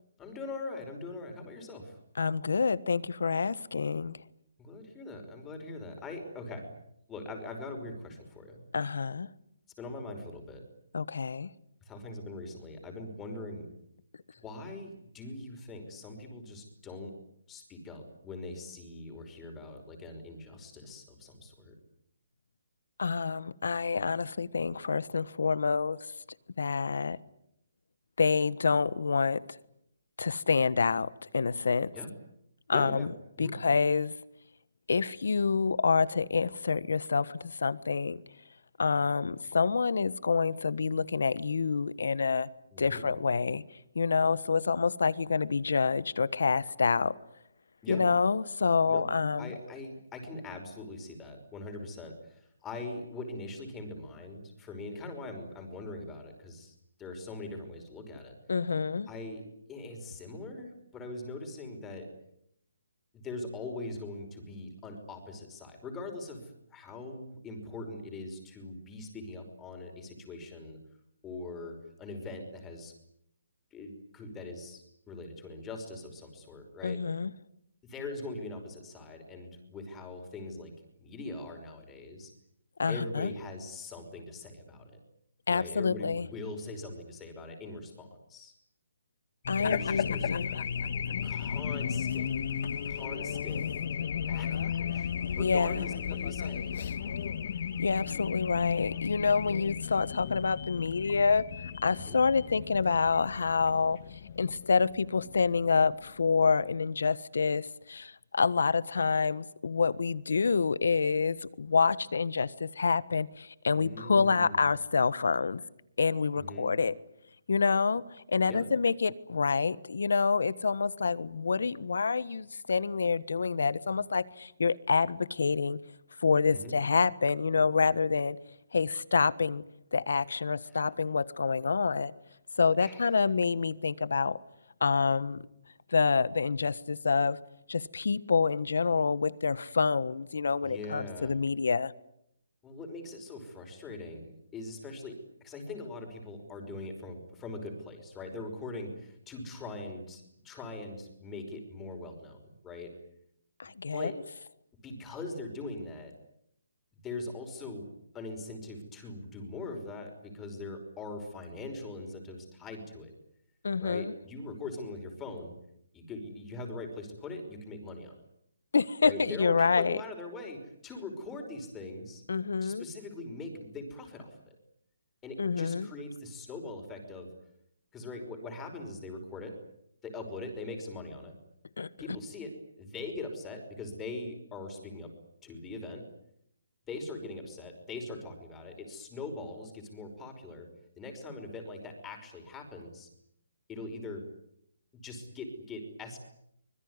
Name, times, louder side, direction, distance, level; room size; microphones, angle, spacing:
voice 1, 0.2-2.0 4.6-6.7 7.1-8.6 9.8-10.6 11.9-13.7 14.4-17.1 17.5-21.7 31.9-32.1 32.7-33.1 33.4-33.5 42.7-43.1 47.8-48.0 48.9-49.1 49.4-58.4 59.1-59.4 59.7-62.1 63.1-70.8 71.2-72.9 73.7-77.1 77.9-80.7 81.0-82.3 82.9-85.0 85.5-88.5 89.6-90.3 91.2-92.4 92.8-93.6 94.3-96.8 101.9-102.2 113.7-114.7 116.4-116.7 118.5-118.7 126.5-126.8 130.7-130.8 132.8-133.0 140.6-141.3 142.6-152.9 153.9-154.2 154.8-156.1 157.0-163.1 163.8-165.5 165.9-168.2 169.0-172.2 172.6-174.6 175.2-177.3 177.9-179.6 180.0-181.3 182.0-185.1 185.4-186.1 186.9-190.7 191.0-193.1 193.7-194.2 195.0-196.2, left 2 dB, 10° left, 5.4 m, -42 dB
voice 2, 2.2-4.2 8.7-9.3 10.9-11.5 23.0-26.0 26.6-27.2 28.2-29.6 30.2-31.9 32.7-33.1 33.4-34.1 34.9-38.2 38.8-42.5 42.8-43.6 43.9-47.1 47.9-49.6 58.5-59.1 76.8-77.3 82.8-83.3 85.5-86.3 89.5-90.6 95.4-95.8 97.8-101.4 101.8-104.0 104.4-115.6 116.0-116.9 117.5-125.8 126.2-128.4 128.7-129.6 129.9-132.1 132.6-134.4 134.8-135.5 135.9-137.4 137.7-141.9 153.6-154.1 163.6-164.1 168.7-170.0 172.3-172.9 175.4-175.9 181.8-181.9, left 5 dB, 75° left, 1.4 m, -27 dB
Race car auto racing / Alarm, 89.4-106.4, left 8 dB, 45° left, 1.6 m, -35 dB
25.0 x 21.5 x 9.8 m
hypercardioid pair, 165°, 0 cm